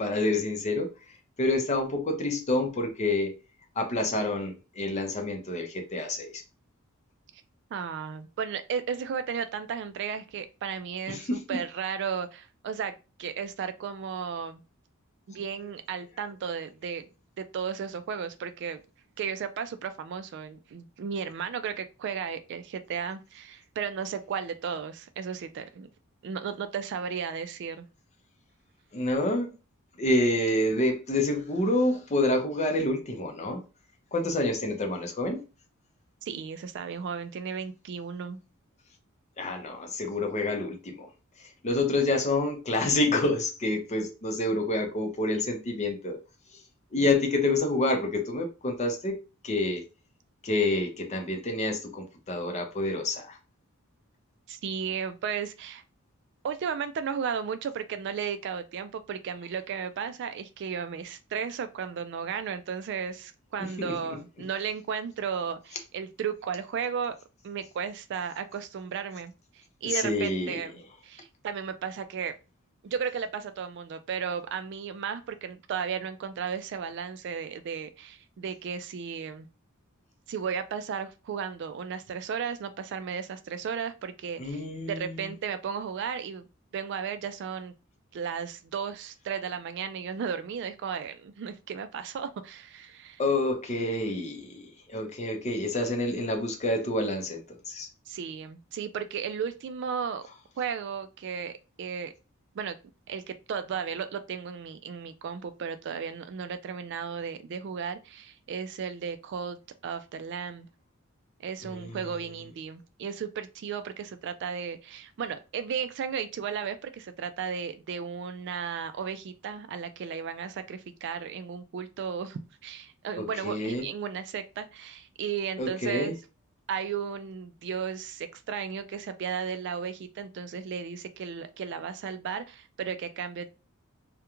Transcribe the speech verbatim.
para ser sincero, pero estaba un poco tristón porque aplazaron el lanzamiento del G T A seis. Ah, bueno, e- ese juego ha tenido tantas entregas que para mí es súper raro, o sea, que estar como bien al tanto de, de, de todos esos juegos, porque que yo sepa es súper famoso. Mi hermano creo que juega e- el G T A, pero no sé cuál de todos. Eso sí, te, no, no, no te sabría decir. ¿No? Eh, de, de seguro podrá jugar el último, ¿no? ¿Cuántos años tiene tu hermano? ¿Es joven? Sí, ese está bien joven, tiene veintiuno. Ah, no, seguro juega el último. Los otros ya son clásicos que, pues, no sé, uno juega como por el sentimiento. ¿Y a ti qué te gusta jugar? Porque tú me contaste que, que, que también tenías tu computadora poderosa. Sí, pues últimamente no he jugado mucho porque no le he dedicado tiempo, porque a mí lo que me pasa es que yo me estreso cuando no gano, entonces cuando no le encuentro el truco al juego, me cuesta acostumbrarme. Y de repente Sí, también me pasa que, yo creo que le pasa a todo el mundo, pero a mí más porque todavía no he encontrado ese balance de, de, de que si si voy a pasar jugando unas tres horas, no pasarme de esas tres horas, porque de mm, repente me pongo a jugar y vengo a ver, ya son las dos, tres de la mañana y yo no he dormido. Es como, de, ¿qué me pasó? ok, ok, ok. Estás en el, en la búsqueda de tu balance entonces. Sí, sí, porque el último juego que, eh, bueno, el que to- todavía lo, lo tengo en mi, en mi compu, pero todavía no, no lo he terminado de, de jugar, es el de Cult of the Lamb. Es un juego bien Mm, indie y es súper chivo porque se trata de, bueno, es bien extraño y chivo a la vez porque se trata de, de una ovejita a la que la iban a sacrificar en un culto, eh, ok, bueno, en, en una secta. Y ok. entonces hay un dios extraño que se apiada de la ovejita, entonces le dice que, la- que la va a salvar, pero que a cambio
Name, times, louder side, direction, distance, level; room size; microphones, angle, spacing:
voice 1, 0.0-3.3 3.8-6.4 11.1-11.6 28.9-29.5 30.0-33.6 34.1-35.4 39.4-41.1 41.4-46.2 46.9-49.8 50.4-53.4 63.8-63.9 69.8-70.6 84.4-85.3 93.2-97.9 111.6-112.1 123.2-123.9 125.6-126.1, left 2 dB, 35° left, 0.5 m, -28 dB
voice 2, 7.7-14.6 15.3-17.1 17.4-18.8 19.2-25.9 26.2-27.9 36.2-38.4 54.5-55.8 56.4-67.2 67.4-70.7 71.0-72.4 72.8-79.5 80.3-84.6 84.9-86.4 86.7-87.7 88.1-93.2 98.1-100.3 100.6-102.1 102.6-102.8 103.1-110.7 111.4-126.1 126.7-133.5, right 7 dB, 55° right, 0.3 m, -34 dB
2.4 x 2.2 x 2.9 m
head